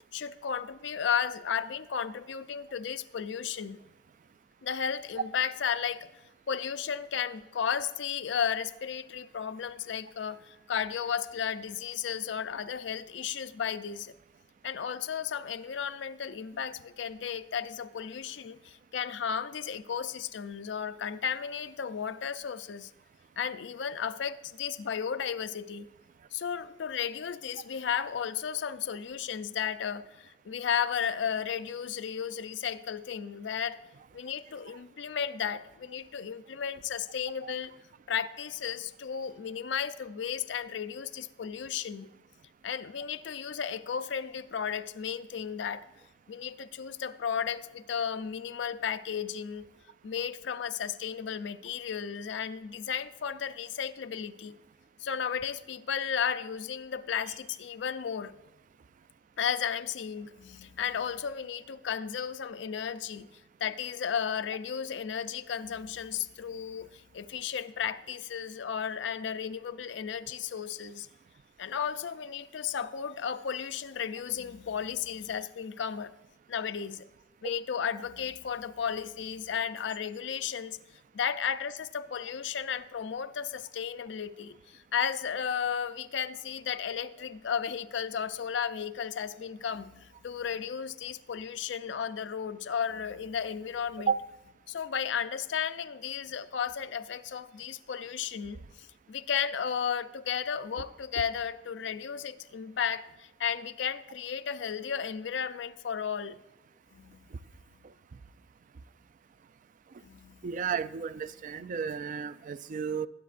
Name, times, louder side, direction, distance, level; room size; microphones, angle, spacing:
voice 1, 0.1-3.8 4.6-6.1 6.5-14.1 14.6-22.9 23.4-25.9 26.3-33.8 34.1-37.7 38.1-42.1 42.6-45.9 46.3-49.7 50.0-54.6 55.0-58.3 59.4-63.3 63.6-71.1 71.6-76.1 76.5-77.1 77.4-80.8 81.1-94.1 94.7-106.4 106.9-107.2 110.0-110.4 111.6-111.7, left 7 dB, 75° left, 0.5 m, -34 dB
voice 2, 110.4-113.1, right 6 dB, 45° right, 0.3 m, -32 dB
20.5 x 9.9 x 2.5 m
head